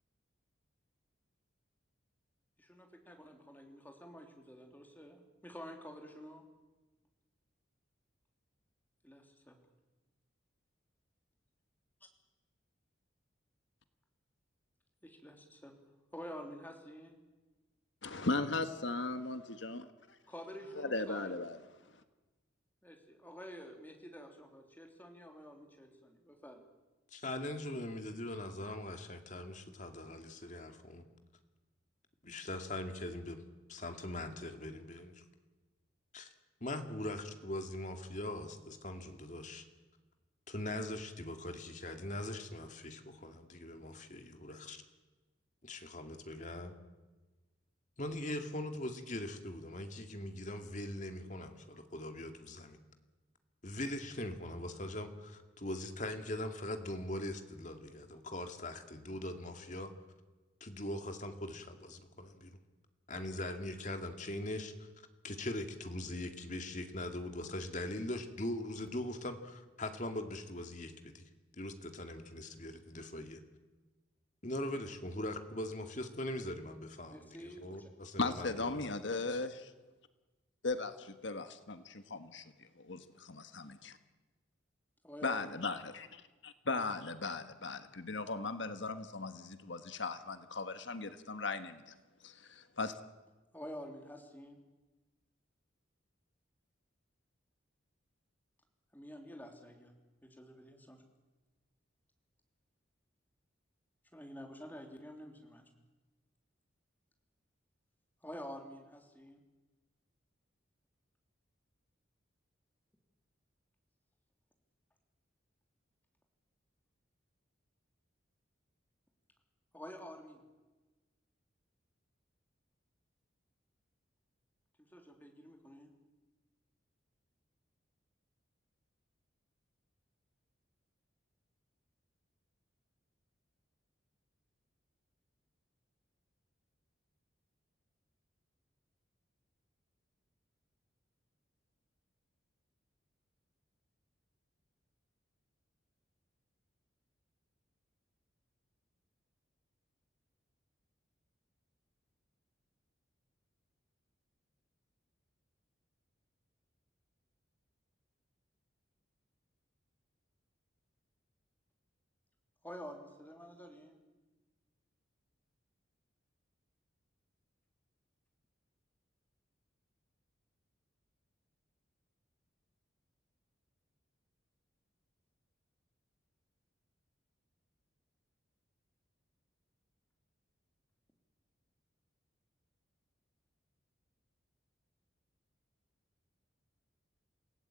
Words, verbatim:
ایشون فکر نکنم بخوان، اگه میخواستم مایک میزدن. درسته؟ میخواین کاورشونو؟ لحظه صبر کن. یک لحظه صبر. آقای آرمین هستین؟ من هستم مانتی جان. کاورشون؟ بله بله بله. مرسی. آقای مهدی درخشانفر چهل ثانیه، آقای آرمین چهل ثانیه. بفرمایید. چالش رو بهم میدادی به نظرم قشنگ‌تر میشد، حداقل سری حرفمون بیشتر سعی میکردیم به سمت منطق بریم بریم جون. من هورخش تو بازی مافیاست اسلام جون داداش، تو نذاشتی با کاری که کردی نذاشتی من فکر بکنم دیگه به مافیایی هورخش. چی میخوام بهت بگم؟ من دیگه عرفان رو تو بازی گرفته بودم. من یکی که میگیرم ول نمیکنم که حالا خدا بیاد تو زمین ولش نمیکنم. واسه خودم تو بازی تعیین کردم فقط دنبال استدلال بگردم. کار سخته. دو داد مافیا، تو دو خواستم خودش رو بازی بکنم بیرون. امین زرینی رو کردم چینش که چرا که تو روز یکی بهش یک نده بود واسهش دلیل داشت. دو روز دو گفتم حتما باید بهش تو بازی یک بدی. دیروز دتا نمیتونستی بیاری تو دفاعیه. اینا رو ولش کن. هورخ تو بازی مافیاست تو نمیذاری من بفهمم. من صدا میادش؟ ببخشید ببخشید من گوشیم خاموش شد. یه عذر میخوام از همه کی. بله بله بله بله بله ببین آقا، من به نظرم حسام عزیزی تو بازی شهروند، کاورش هم گرفتم رأی نمیدم. پس آقای آرمین هستین؟ میان یه لحظه اگر اجازه بدید حسام جان، چون اگه نباشن رأی گیری هم نمیتونیم انجام. آقای آرمین هستین؟ آقای آرمین تیمسار جان پیگیری میکنه؟ آقای آرمین صدای منو دارین؟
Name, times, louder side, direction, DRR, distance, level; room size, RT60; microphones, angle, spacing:
voice 1, 2.6-6.4 9.0-9.5 15.0-15.7 16.1-17.2 20.3-21.4 22.8-26.6 77.1-77.9 85.0-85.6 93.5-94.6 98.9-99.9 100.2-101.0 104.1-105.7 108.2-109.4 119.7-120.4 124.9-125.9 162.6-164.0, equal, 10° left, 3 dB, 3.3 m, -49 dB
voice 2, 18.0-19.9 20.8-21.6 78.2-79.7 80.6-84.0 85.2-91.9 92.2-93.0, left 3 dB, 65° left, 10 dB, 1.5 m, -38 dB
voice 3, 27.1-31.0 32.2-33.4 33.7-35.2 36.1-36.3 36.6-39.6 40.5-44.8 45.6-46.7 48.0-52.8 53.6-59.9 60.6-62.6 63.1-64.9 65.2-71.3 71.6-73.4 74.4-78.9 79.3-79.4, left 1 dB, 40° left, 6 dB, 2.3 m, -41 dB
28.0 x 17.5 x 9.0 m, 1.2 s
head